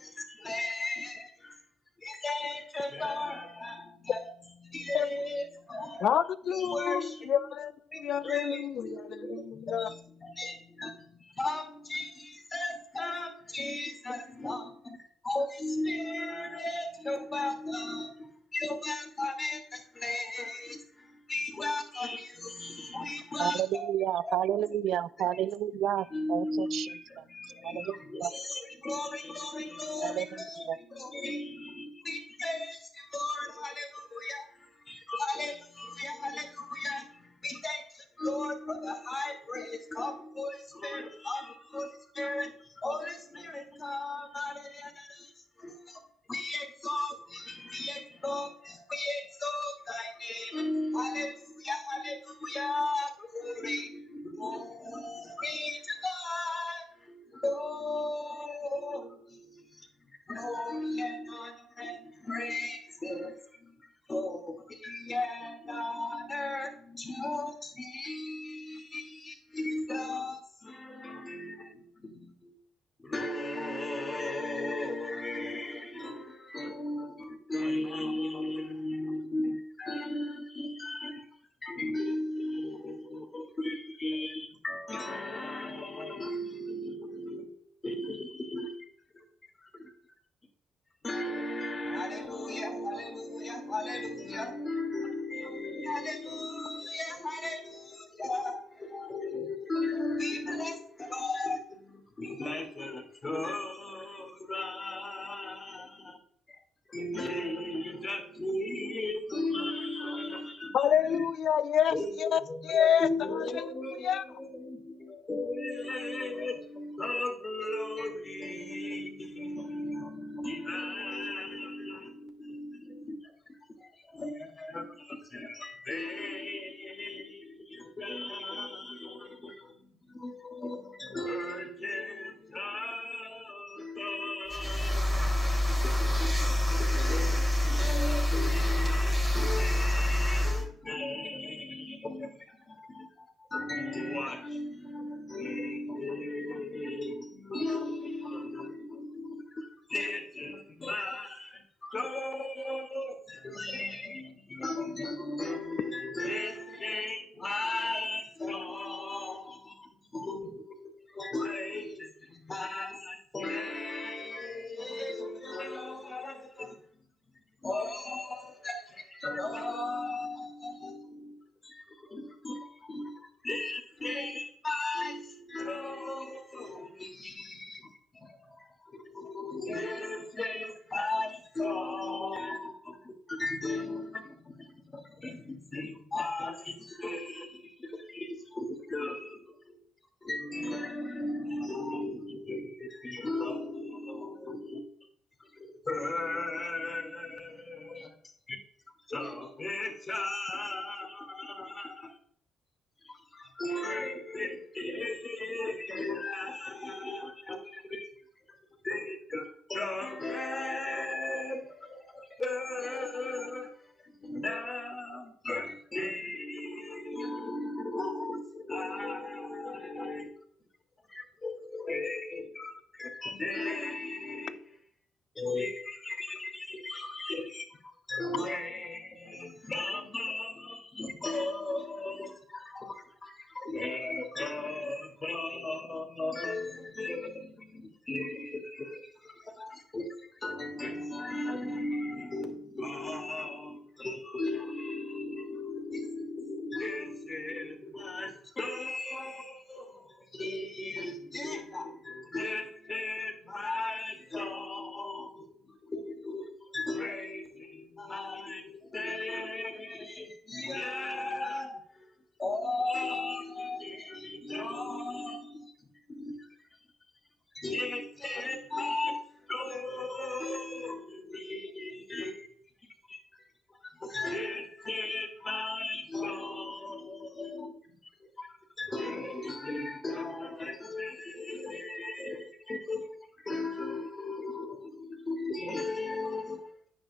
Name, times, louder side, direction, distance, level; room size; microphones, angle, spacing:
voice 1, 0.0-1.5 2.0-6.1 6.5-7.4 7.9-23.9 24.2-24.7 25.2-25.4 26.0-46.0 46.3-59.9 60.3-72.5 73.0-81.3 81.6-87.5 87.8-88.8 89.1-89.2 89.6-89.9 91.0-106.2 106.5-106.6 106.9-110.7 111.0-111.2 111.9-123.1 123.8-167.0 167.6-171.4 171.6-189.8 190.2-194.8 195.4-198.2 198.5-198.6 199.1-202.2 203.0-208.2 208.8-220.3 221.1-224.8 225.3-261.8 262.4-265.7 266.2-266.5 267.5-272.5 273.1-273.2 273.8-277.9 278.4-278.5 278.8-286.6, left 2 dB, 25° left, 2.6 m, -37 dB
voice 2, 6.0-7.7 8.0-9.9 110.7-112.0 112.2-112.4 112.7-113.1 114.0-114.2, left 9 dB, 65° left, 0.4 m, -27 dB
voice 3, 23.4-26.9 27.6-28.3 30.0-30.3 30.7-30.8, right 11 dB, 75° right, 0.3 m, -31 dB
sound 1, 134.5-140.6, left 1 dB, 5° right, 3.2 m, -27 dB
10.5 x 8.9 x 2.4 m
cardioid pair, 90°, 0 cm